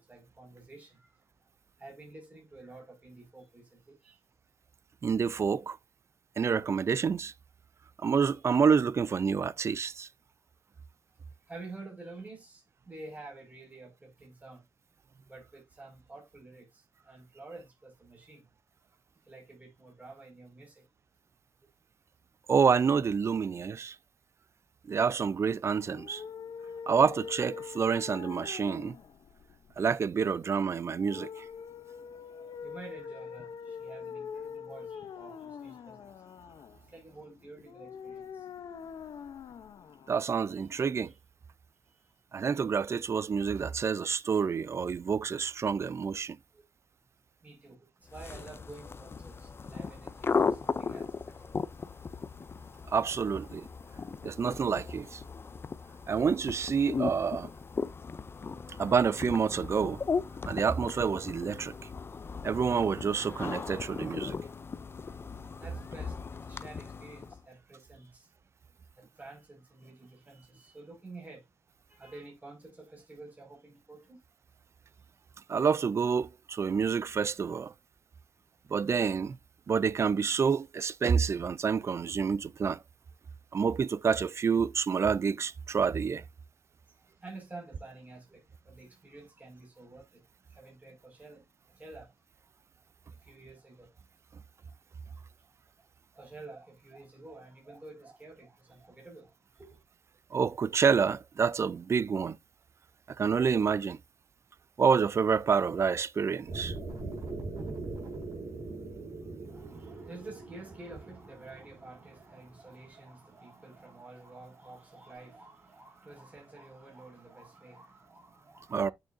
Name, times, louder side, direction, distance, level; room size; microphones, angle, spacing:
voice 1, 0.1-1.1 1.8-4.2 8.2-8.4 11.5-14.6 15.3-18.4 19.3-20.8 32.6-36.1 36.9-38.3 40.5-40.7 42.4-42.5 46.5-46.6 47.4-47.8 48.1-51.6 65.6-68.3 69.0-71.4 71.9-74.2 87.2-88.4 88.7-90.2 90.5-91.5 91.8-92.1 93.3-93.9 96.1-99.3 99.6-99.7 109.5-118.9, right 2 dB, 20° right, 5.5 m, -49 dB
voice 2, 5.0-5.8 6.4-7.3 8.0-10.1 22.5-24.0 24.9-26.2 26.9-29.0 29.8-31.5 40.1-41.1 42.3-46.4 52.9-53.7 54.2-55.2 56.1-57.5 58.8-60.0 60.5-61.7 62.4-64.4 75.5-77.7 78.7-79.4 79.7-82.8 83.5-86.2 100.3-102.4 103.2-104.0 104.8-106.8 118.7-118.9, right 6 dB, 40° right, 0.4 m, -28 dB
sound 1, 25.9-40.8, left 7 dB, 65° left, 0.8 m, -44 dB
sound 2, 48.1-67.4, left 5 dB, 30° left, 0.5 m, -37 dB
sound 3, 106.5-112.6, right 3 dB, 60° right, 5.4 m, -41 dB
9.0 x 6.1 x 2.6 m
cardioid pair, 120°, 8 cm